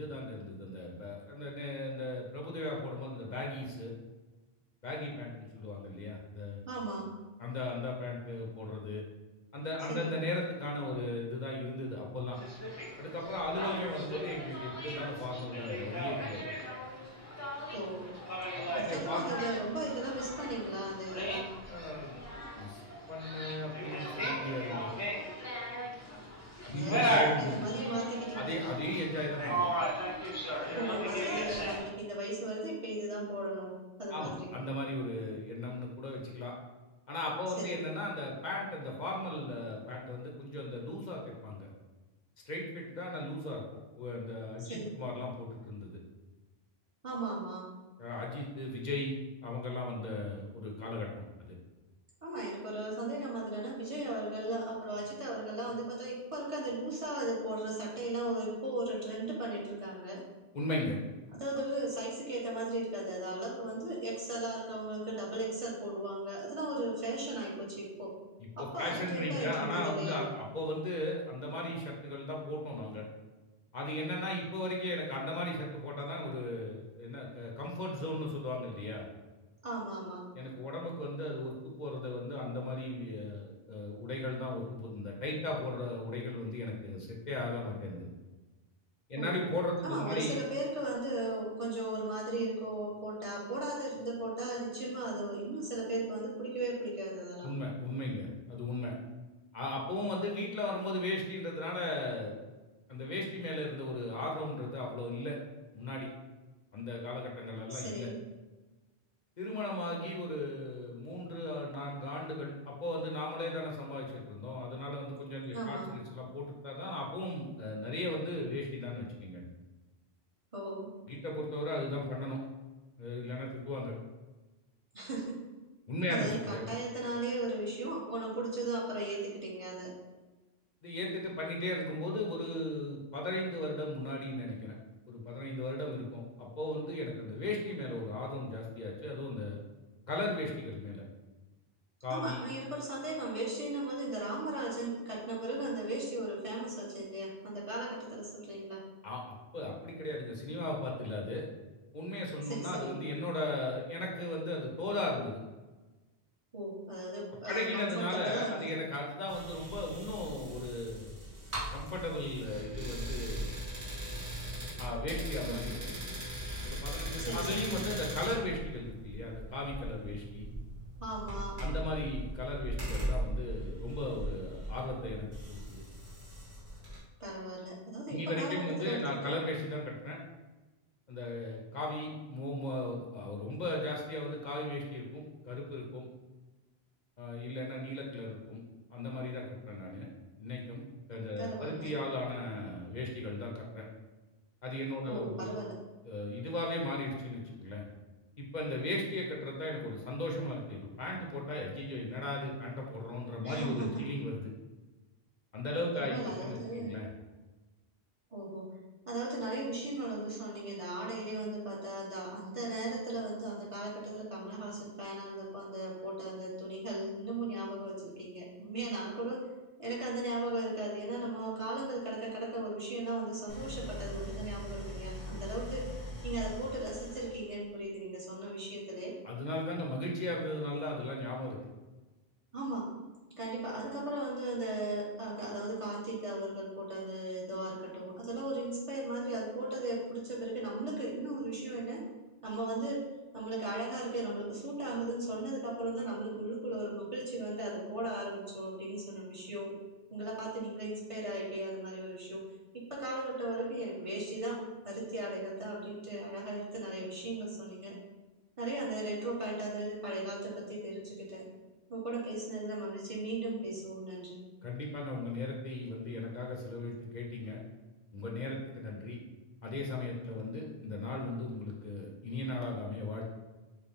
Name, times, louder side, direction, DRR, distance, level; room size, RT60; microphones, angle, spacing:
voice 1, 0.0-3.9 4.8-6.6 7.4-9.0 9.5-12.4 13.0-16.5 18.5-19.3 21.7-22.2 22.5-22.8 23.1-24.9 26.6-27.6 28.3-29.6 34.1-36.5 37.1-41.7 42.4-43.6 44.0-46.0 48.0-49.1 49.4-51.6 60.5-61.0 68.4-73.1 73.7-79.0 80.3-88.1 89.1-90.4 97.4-98.9 99.5-102.3 102.9-105.4 105.7-106.1 106.7-108.1 109.4-119.4 121.1-122.4 123.0-123.9 125.9-126.7 130.8-134.8 135.1-139.6 140.1-141.0 142.0-142.4 149.0-149.2 149.5-151.4 151.9-155.4 157.5-161.3 161.7-163.5 164.8-165.7 166.6-170.5 171.6-175.8 178.1-180.2 181.1-186.1 187.2-188.6 188.9-190.1 190.4-190.8 191.1-193.8 194.6-195.6 196.0-197.8 198.4-204.5 205.5-207.1 229.2-231.6 264.6-267.6 268.1-269.2 269.6-273.2, left 1 dB, 45° left, -1 dB, 0.9 m, -37 dB
voice 2, 6.6-7.2 9.9-10.1 17.7-18.0 18.7-21.5 26.7-28.5 30.7-34.5 37.6-37.9 44.6-44.9 47.0-47.7 52.2-60.2 61.3-68.1 68.6-70.2 79.6-80.3 89.2-89.4 89.8-97.5 107.7-108.2 115.5-115.9 120.5-120.9 124.9-125.4 126.1-130.0 142.1-148.8 152.5-153.0 156.5-158.7 165.5-165.9 167.2-167.8 171.0-171.6 177.2-179.4 191.4-192.0 195.1-195.8 203.4-204.0 205.9-206.9 208.3-208.7 209.1-219.4 219.8-225.8 226.2-229.1 232.5-232.9 233.4-242.0 242.4-243.0 243.3-249.7 250.1-252.4 252.7-258.0 258.6-261.4 261.9-264.4, right 2 dB, 30° right, -6 dB, 1.3 m, -37 dB
sound 1, 12.3-31.8, equal, 15° left, 0.7 m, -37 dB
sound 2, 159.3-177.0, right 1 dB, 50° right, 1.7 m, -39 dB
Idling, 223.5-227.7, left 1 dB, 85° left, 1.3 m, -42 dB
6.4 x 2.3 x 3.5 m, 1.2 s
omnidirectional pair, 1.1 m